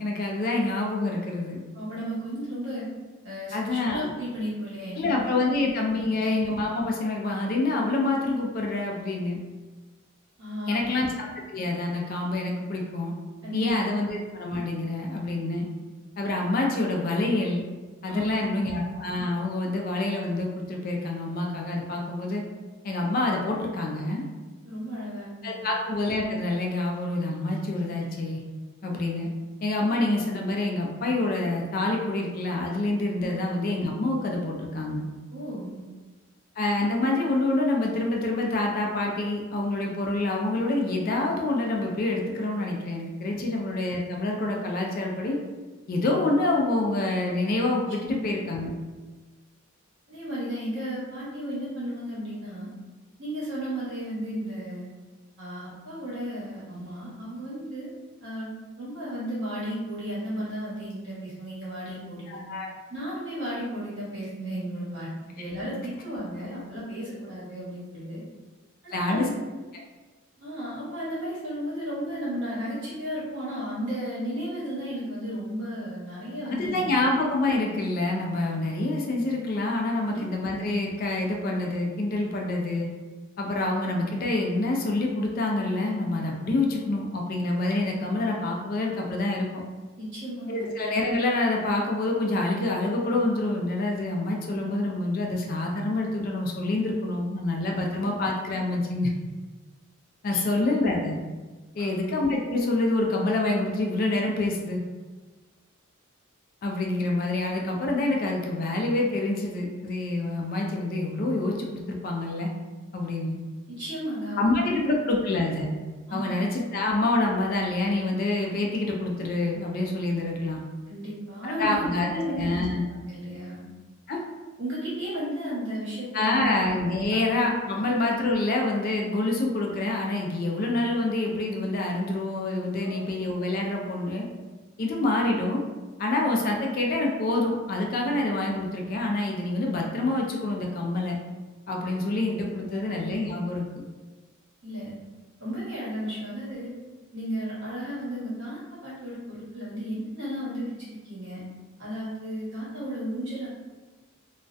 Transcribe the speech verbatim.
எனக்கு அதுதான் ஞாபகம் இருக்கிறது. அப்ப நமக்கு வந்துட்டு ரொம்ப அ அதான். ஸ்பெஷலா ஃபீல் பண்ணியிருப்போம் இல்லையா? இல்ல என்னடா அப்புறம் வந்து என் தம்பிங்க, எங்க மாமா பசங்கலாம் கேட்பாங்க, "அது என்ன அவள மாத்திரம் கூப்பிடுற?" அப்படின்னு. ஆ எனக்கெல்லாம் சாப்பிட தெரியாது. அந்த காம்பு எனக்கு பிடிக்கும். "நீ ஏன் கண்டிப்பா. அத வந்து இது பண்ண மாட்டேங்கிற?" அப்படின்னு. அப்புறம் அம்மாச்சியோட வளையல், அதெல்லாம் இன்னும் ஆமாங்க. ஞாபகம் ஆ அவங்க வந்து வளையல வந்து குடுத்துட்டு போயிருக்காங்க அம்மாக்காக. அத பார்க்கும்போது, எங்க அம்மா அத போட்டுருக்காங்க. ரொம்ப அழகா அது இருந்தது. பார்க்கும்போதெல்லாம் எனக்கு அது நல்ல ஞாபகம் வரும். இது அம்மாச்சியோடதாச்சே! அப்படின்னு. எங்க அம்மா நீங்க சொன்ன மாரி எங்க அப்பாயியோட தாலி கொடி இருக்குல்ல, அதுலேருந்து இருந்தது தான் வந்து எங்க அம்மாவுக்கு அத போட்டுருக்காங்க. ஓ! அ அந்த மாதிரி ஒண்ணு ஒண்ணு நம்ம திரும்ப திரும்ப தாத்தா, பாட்டி அவங்களுடைய பொருள், அவங்களோட ஏதாவது ஒண்ணு நம்ம எப்படியோ எடுத்துக்கிறோம்னு நெனைக்கிறேன். எனக்கு தெரிஞ்சு நம்மளுடைய தமிழர்களோட கலாச்சாரப்படி, ஏதோ ஒண்ணு அவங்க அவங்க நினைவா விட்டுட்டு போயிருக்காங்க. அதே மாரி தான் எங்க பாட்டியும் என்ன பண்ணுவாங்க அப்டின்னா, நீங்க சொன்ன மாதிரியே வந்து இந்த அ அப்பாவோட அம்மா, அவங்க வந்துட்டு அ ரொம்ப வந்து வாடி, போடி அந்த மாரி தான் வந்து என்கிட்ட பேசுவாங்க. "இங்க வாடி, போடி." நானுமே வாடி, போடி தான் பேசுவேன் எங்களோட பாட்டிகிட்ட. எல்லாரும் திட்டுவாங்க. "அப்பலாம் பேசக்கூடாது." அப்படின்னு சொல்லிட்டு. ஆனா நானும் ஆ அப்ப அந்த மாரி சொல்லும்போது ரொம்ப நம்ம ந நகைச்சுவையா இருக்கும். ஆனா அந்த நினைவுகள் தான் எனக்கு வந்து ரொம்ப நெறைய வந்து அதுதான் ஞாபகமா இருக்குல்ல. நம்ம நெறைய செஞ்சிருக்கலாம். ஆனா நமக்கு இந்த கண்டிப்பா. மாதிரி க இது பண்ணது, கிண்டல் பண்ணது, அப்புறம் அவங்க நம்மகிட்ட என்ன சொல்லிக் குடுத்தாங்கல்ல, நம்ம அத அப்படியே வச்சுக்கணும் அப்படிங்கிற மாதிரி இந்த கமல நான் பார்க்கும்போதே எனக்கு அப்படிதான் இருக்கும். நிச்சயமாங்க. எனக்கு சில நேரங்கள்ல நான் அத பார்க்கும்போது கொஞ்சம் அழுக அழுக கூட வந்துரும். என்னடா இது அம்மாச்சி சொல்லும்போது நம்ம வந்து அத சாதாரணமா எடுத்துக்கிட்டோம். நம்ம சொல்லியிருந்திருக்கணும். நான் நல்லா பத்திரமா பார்த்துக்கிறேன் அம்மாச்சின்னு. நான் சொல்லல அத. எதுக்கு அம்மாச்சி இப்படி சொல்லுது? ஒரு கம்மல வாங்கி குடுத்துட்டு இவ்ளோ நேரம் பேசுது. அப்படிங்கிற மாதிரி. அதுக்கப்புறம் தான் எனக்கு அதுக்கு வேல்யூவே தெரிஞ்சுது. இது அம்மாச்சி வந்து எவ்ளோ யோசிச்சு குடுத்துருப்பாங்கல்ல அப்படின்னு. நிச்சயமாங்க. அவங்க அம்மாகிட்ட கூட குடுக்கல அத. அவங்க ஆமா. நெனச்சிருந்தா அம்மாவோட அம்மா தான் இல்லையா? நீ வந்து பேத்திகிட்ட குடுத்துரு அப்படின்னு சொல்லியிருந்திருக்கலாம். கண்டிப்பா. ஆனா ஆனா அவங்க உங்ககிட்ட அது வந்து அ குடுத்துருக்காங்க இல்லையா? அ உங்ககிட்டயே வந்து அந்த விஷயத்த ஆ வந்து நேரா கம்மல் மாத்திரம் இல்ல வந்து கொலுசும் குடுக்குறேன். ஆனா இது எவ்வளோ நாள் வந்து எப்படி இது வந்து அறுந்துரும். இது வந்து நீ போய் விளையாடுற பொண்ணு. இது மாறிடும். ஆனா உன் சத்தம் கேட்டா எனக்கு போதும். அதுக்காக நான் இத வாங்கி குடுத்துருக்கேன். ஆனா இத நீ வந்து பத்திரமா வச்சுக்கணும் இந்த கம்மல. அப்படின்னு சொல்லி என்கிட்ட குடுத்தது நல்ல ஞாபகம் இருக்கு. இல்ல. ரொம்பவே அழகான விஷயம். அதாவது நீங்க அழகா வந்து உங்க தாத்தா, பாட்டியோட பொருட்கள வந்து என்னென்னலாம் வந்து வச்சிருக்கீங்க? அதாவது தாத்தாவோட ஊஞ்சல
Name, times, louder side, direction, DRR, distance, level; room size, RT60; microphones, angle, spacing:
voice 1, 0.0-1.6 3.5-4.1 5.0-9.4 10.7-13.1 13.5-15.7 16.2-17.6 18.0-22.4 22.8-24.3 25.4-28.4 28.8-29.3 29.6-35.1 36.6-45.4 45.9-48.7 62.3-62.7 68.9-69.3 69.7-69.8 76.5-82.9 83.4-89.6 90.5-99.1 100.2-101.2 101.8-104.8 106.6-112.5 112.9-113.4 114.4-115.7 116.1-120.6 121.4-122.1 122.3-122.8 124.1-124.2 126.1-134.3 134.8-135.6 136.0-141.2 141.7-143.8, left 2 dB, 45° left, 0 dB, 0.3 m, -27 dB
voice 2, 1.7-2.9 3.2-5.5 5.9-6.1 10.4-10.9 13.4-13.7 18.0-18.4 24.6-25.7 33.2-33.3 35.3-35.8 43.3-43.5 48.0-48.1 50.1-52.7 53.2-54.9 55.4-57.9 58.2-62.4 62.9-68.2 68.8-69.5 70.4-77.0 80.0-80.3 90.0-90.7 98.0-98.2 100.3-100.5 101.8-102.0 113.7-115.3 116.1-116.3 120.9-122.6 123.1-123.6 124.6-126.5 127.1-127.2 132.8-133.0 142.5-142.8 144.6-144.9 145.4-146.7 147.1-151.4 151.8-153.5, equal, 60° right, -9 dB, 1.1 m, -34 dB
2.3 x 2.1 x 2.5 m, 1.3 s
head